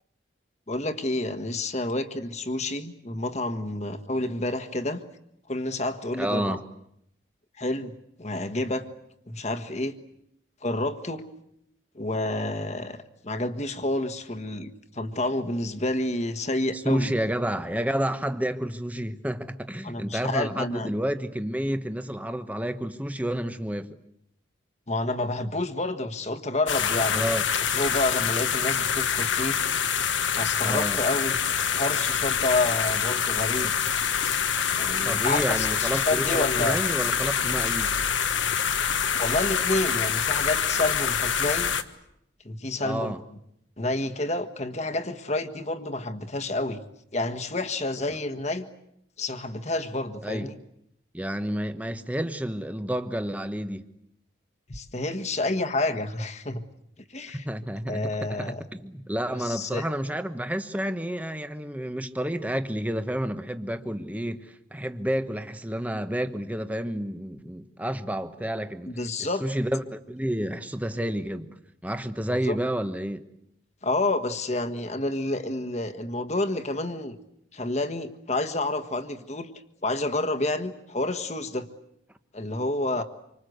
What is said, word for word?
بقول لك ايه، انا لسه واكل سوشي من مطعم اول امبارح كده. كل الناس قعدت تقول لي جرب، اه. حلو وهيعجبك ومش عارف ايه. جربته وما عجبنيش خالص، وال- كان طعمه بالنسبه لي سيء سوشي قوي. يا جدع يا جدع، حد ياكل سوشي؟ انا انت مش عارف انا عارف لحد انا. دلوقتي كمية الناس اللي عرضت عليا اكل سوشي وانا مش موافق. ما انا ما بحبوش برضه، بس قلت اجرب يعني اه. تجربه. لما لقيت الناس بتشكر فيه استغربت اه. قوي. حوار الشاشات ده برضه غريب. يعني طب انت ايه عارف اصلا يعني، طلبت الشاشات ايه، دي طلبت ولا؟ ني ولا طلبت مقلي؟ والله الاثنين، يعني في حاجات سلمون كانت ني. كان في سلمون اه. ني كده، وكان في حاجات الفرايد دي برضو ما حبيتهاش قوي. يعني مش وحشة زي الني، بس ما حبيتهاش برضو، ايوه. فاهمني؟ يعني ما ما يستاهلش ال- الضجة اللي عليه دي. يستاهلش اي حاجة. آه. لا، ما انا بس بصراحه انا مش عارف، بحسه يعني ايه، يعني م- مش طريقه اكلي كده، فاهم؟ انا بحب اكل ايه، احب اكل، احس ان انا باكل كده، فاهم؟ اشبع وبتاع، لكن بالظبط. السوشي ده بالنسبه لي احسه تسالي كده. ما اعرفش انت زيي بالظبط. بقى ولا ايه؟ اه، بس يعني انا ال- ال- الموضوع اللي كمان خلاني كنت عايز اعرف وعندي فضول وعايز اجرب، يعني حوار الصوص ده اللي هو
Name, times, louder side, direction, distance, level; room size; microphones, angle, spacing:
voice 1, 0.7-5.0 5.5-6.6 7.6-7.9 8.2-8.9 9.3-9.9 10.6-11.2 11.9-17.1 19.8-20.9 24.9-27.3 27.7-29.6 30.3-31.4 31.7-33.7 34.7-36.8 39.2-41.7 42.4-43.2 43.8-46.8 47.1-48.7 49.2-50.5 54.7-56.6 57.1-57.4 57.9-58.6 59.4-59.9 68.9-69.4 72.2-72.6 73.8-77.2 77.5-79.5 79.8-81.7 82.3-83.0, left 2 dB, 35° left, 1.5 m, -29 dB
voice 2, 6.2-6.6 16.7-23.9 27.1-27.4 30.6-31.0 35.0-38.0 42.8-43.2 48.1-48.2 50.2-50.5 51.1-53.9 57.3-71.5 71.8-73.2 83.0-83.1, equal, 10° right, 1.1 m, -30 dB
sound 1, 26.7-41.8, left 7 dB, 75° left, 1.4 m, -26 dB
26.5 x 25.0 x 8.0 m
head